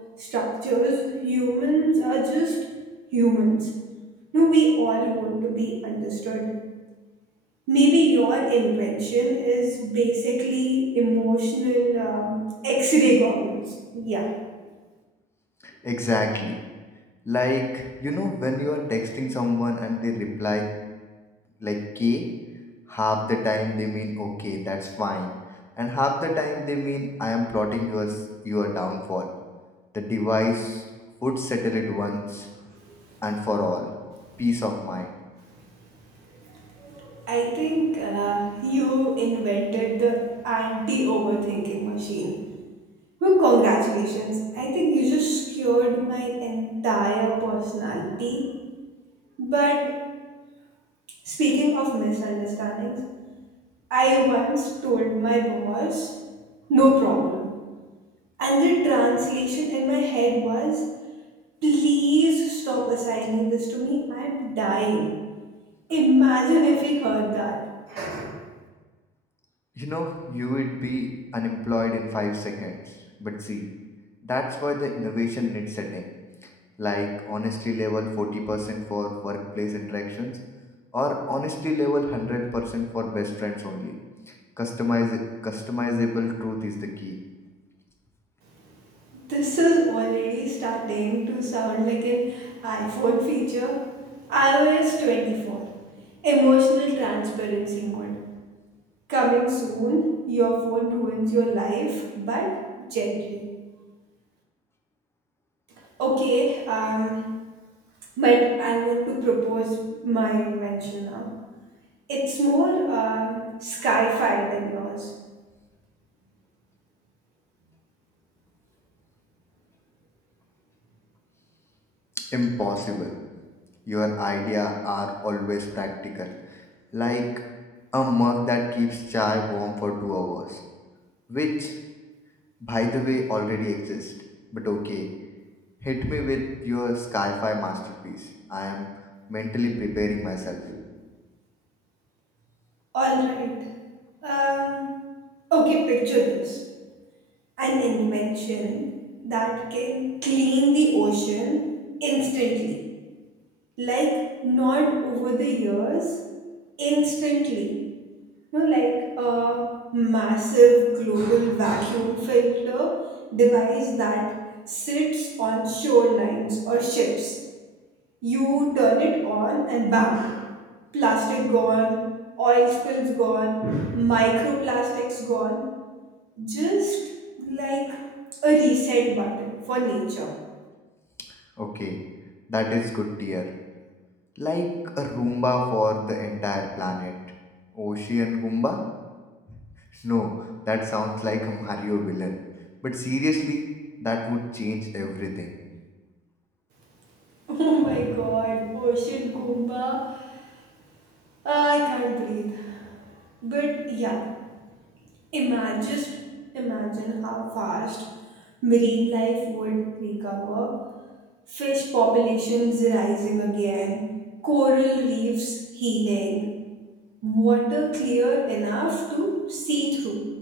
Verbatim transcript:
structures, humans are just humans. No, we all want to be understood. Maybe your invention is basically emotional um, X-ray goggles. Yeah. Exactly. Like, you know, when you are texting someone and they reply like K, half the time they mean okay, that's fine. And half the time they mean I am plotting your, your downfall. The device would settle it once and for all. Peace of mind. I think uh, you invented the anti-overthinking machine. Well, congratulations. I think you just cured my entire personality. But speaking of misunderstandings, I once told my boss, no problem. And the translation in my head was, please stop assigning this to me. I'm dying. Imagine if he heard that. You know, you would be unemployed in five seconds. But see, that's why the innovation needs setting. Like honesty level forty percent for workplace interactions or honesty level one hundred percent for best friends only. Customize, customizable truth is the key. This is already starting to sound like an iPhone feature. iOS twenty-four. Emotional transparency mode. Coming soon, your phone ruins your life, but gently. Okay, um, but I want to propose my invention now. It's more um, sci-fi than yours. Impossible. Your idea are always practical. Like a mug that keeps chai warm for two hours. Which, by the way, already exists. But okay, hit me with your sci-fi masterpiece. I am mentally preparing myself. Alright. Um, okay, picture this. An invention that can clean the ocean instantly. Like, not over the years, instantly. You know, like a massive global vacuum filter device that sits on shorelines or ships. You turn it on and bam, plastic gone, oil spills gone, microplastics gone. Just like a reset button for nature. Okay, that is good tier. Like a Roomba for the entire planet. Ocean Goomba? No, that sounds like a Mario villain. But seriously, that would change everything. Oh my god, Ocean Goomba. I can't breathe. But yeah, imagine just imagine how fast marine life would recover. Fish populations rising again, coral reefs healing, water clear enough to see through.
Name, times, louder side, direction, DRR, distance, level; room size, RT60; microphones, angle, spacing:
voice 1, 0.2-2.6 3.1-3.7 4.3-6.6 7.7-14.3 36.4-42.4 43.2-48.5 49.4-49.9 51.3-53.0 53.9-56.1 56.7-57.5 58.4-60.8 61.6-65.1 65.9-67.6 67.9-68.4 89.1-93.9 94.3-95.7 96.2-98.2 99.1-103.5 106.0-107.3 108.2-111.3 112.1-115.1 140.5-140.8 142.9-143.7 144.2-144.9 145.5-146.6 147.6-148.9 149.2-151.7 152.0-152.8 153.8-156.1 156.8-157.8 158.5-163.0 163.3-164.3 164.7-167.4 168.2-170.5 170.9-172.1 172.4-175.7 176.4-177.0 177.4-178.1 178.4-180.3 197.5-200.3 201.4-203.0 203.4-204.3 205.3-206.2 206.5-208.1 208.6-210.8 211.5-214.1 214.4-216.5 217.2-220.2, right 2 dB, 85° right, 0 dB, 0.9 m, -23 dB
voice 2, 15.6-16.6 17.3-20.7 21.6-22.3 22.9-29.3 29.9-30.8 31.2-32.5 33.2-33.9 34.4-35.1 69.8-73.6 74.2-76.1 76.4-76.5 76.8-80.3 80.9-83.9 84.3-87.2 122.2-123.2 123.9-126.6 126.9-127.3 127.9-130.6 131.3-131.8 132.6-134.1 134.5-135.1 135.8-138.9 139.3-140.6 181.6-182.0 182.5-183.5 184.4-187.1 187.7-188.8 189.9-192.4 192.8-193.7 194.0-195.5, left 2 dB, 15° left, 2 dB, 0.5 m, -27 dB
4.2 x 2.6 x 4.5 m, 1.3 s
cardioid pair, 110°, 17 cm